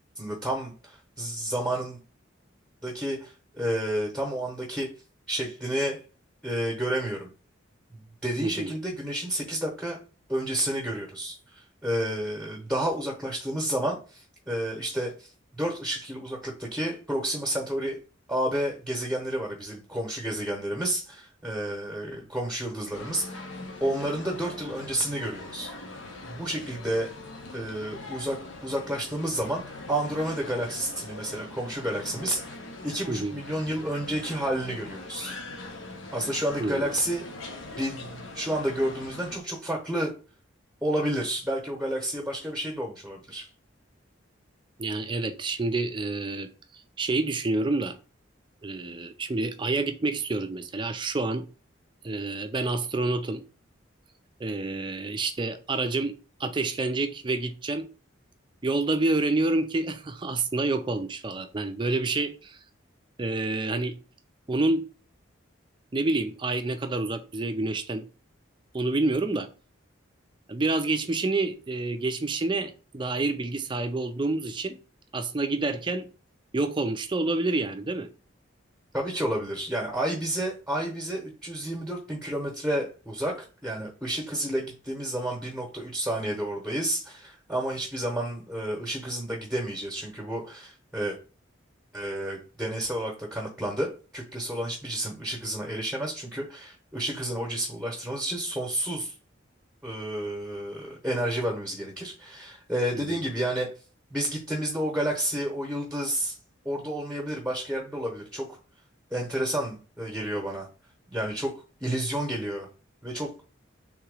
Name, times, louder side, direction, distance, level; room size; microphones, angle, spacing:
voice 1, 0.2-2.0 2.8-4.9 5.3-6.0 6.4-7.3 7.9-10.0 10.3-18.0 18.3-23.5 23.8-25.7 26.3-27.1 27.5-28.4 28.6-32.5 32.8-35.4 36.1-37.2 37.8-40.1 40.8-43.5 78.9-91.2 91.9-99.1 99.8-103.7 104.1-106.4 106.6-108.5 109.1-110.7 111.1-111.5 111.8-112.7 113.0-113.3, right 1 dB, 5° right, 0.9 m, -30 dB
voice 2, 8.4-8.7 33.1-33.3 36.6-36.9 44.8-48.0 48.6-51.5 52.0-53.4 54.4-57.9 58.6-62.6 63.2-64.0 64.5-64.8 65.9-68.1 68.7-69.5 70.5-74.8 75.1-76.1 76.5-78.1 102.9-103.2, right 2 dB, 25° right, 0.4 m, -28 dB
sound 1, 22.9-39.4, left 2 dB, 75° left, 1.0 m, -42 dB
3.7 x 3.0 x 4.8 m
head